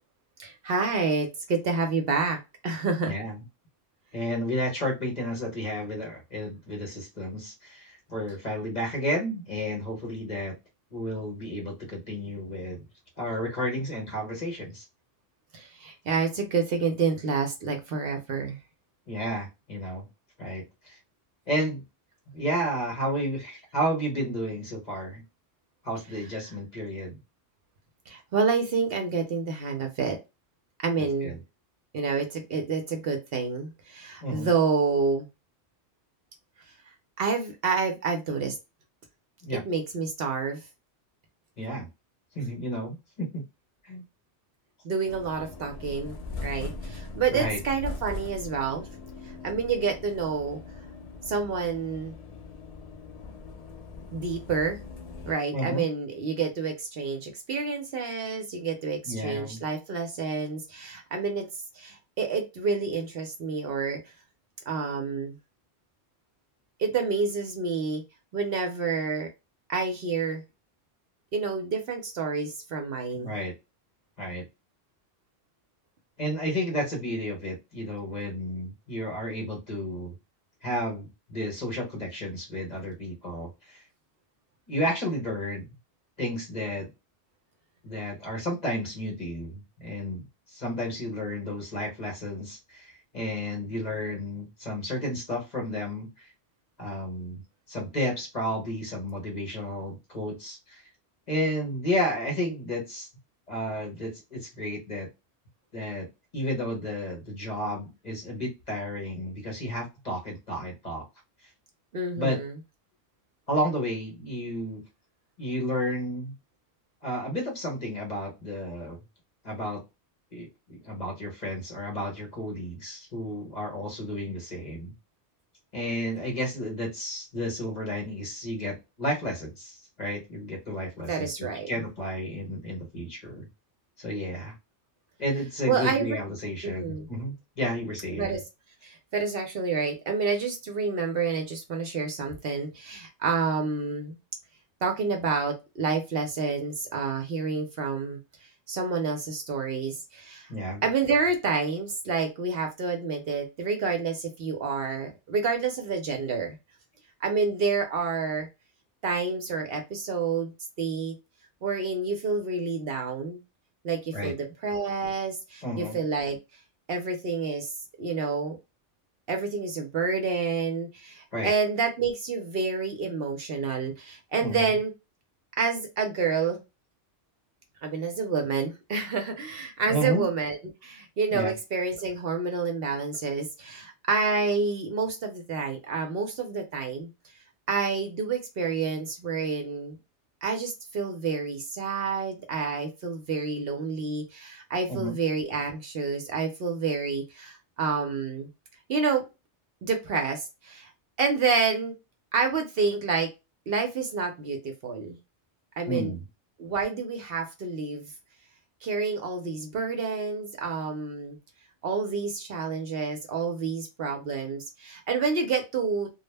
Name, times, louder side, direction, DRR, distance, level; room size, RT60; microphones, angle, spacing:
voice 1, 0.4-3.1 15.5-18.6 28.1-30.2 30.8-31.4 31.9-35.3 37.2-38.6 39.6-40.6 44.8-46.2 46.4-48.9 49.2-50.6 51.2-52.1 54.1-54.8 55.3-61.5 61.7-64.0 64.7-65.4 66.8-68.0 68.3-69.3 69.7-70.4 71.3-73.3 111.9-112.6 131.0-131.7 135.7-136.2 136.6-137.1 138.1-138.4 138.8-144.2 144.8-148.2 148.7-150.5 150.8-156.6 157.2-158.5 159.0-160.5 160.8-161.2 161.6-163.4 163.8-166.4 166.9-167.7 168.0-168.6 169.3-174.9 175.6-176.6 177.8-187.1 187.7-190.0 190.4-198.5 198.9-199.2 199.8-200.9 201.2-201.9 202.3-203.3 203.7-205.2 205.8-206.1 206.6-208.1 208.8-211.4 211.8-216.1, right 5 dB, 60° right, 4 dB, 0.8 m, -28 dB
voice 2, 3.0-3.4 4.1-10.6 10.9-12.9 13.2-14.8 19.1-20.1 20.4-21.0 21.5-21.8 22.3-25.2 25.8-27.2 31.2-31.4 34.2-34.5 39.4-39.6 41.6-41.9 42.3-43.4 43.8-44.0 47.3-47.6 55.5-55.9 59.1-59.6 73.1-73.5 74.2-74.4 76.2-80.2 80.6-83.8 84.7-85.7 86.2-86.9 87.8-90.2 90.5-92.9 93.1-96.1 96.8-97.4 97.7-100.8 101.3-103.1 103.5-105.1 105.7-106.1 106.3-111.0 112.2-112.4 113.5-114.8 115.4-116.3 117.0-119.0 119.4-119.8 120.3-124.9 125.7-133.5 134.0-134.5 135.2-138.3 150.5-150.8 164.1-164.3 165.6-166.0 171.3-171.5 174.4-174.7 179.8-180.2 181.3-181.5 194.9-195.1 205.9-206.2, equal, 40° left, 0 dB, 1.1 m, -32 dB
sound 1, 45.0-55.3, left 3 dB, 60° left, 0.4 m, -40 dB
2.3 x 2.0 x 3.2 m, 0.25 s
omnidirectional pair, 1.2 m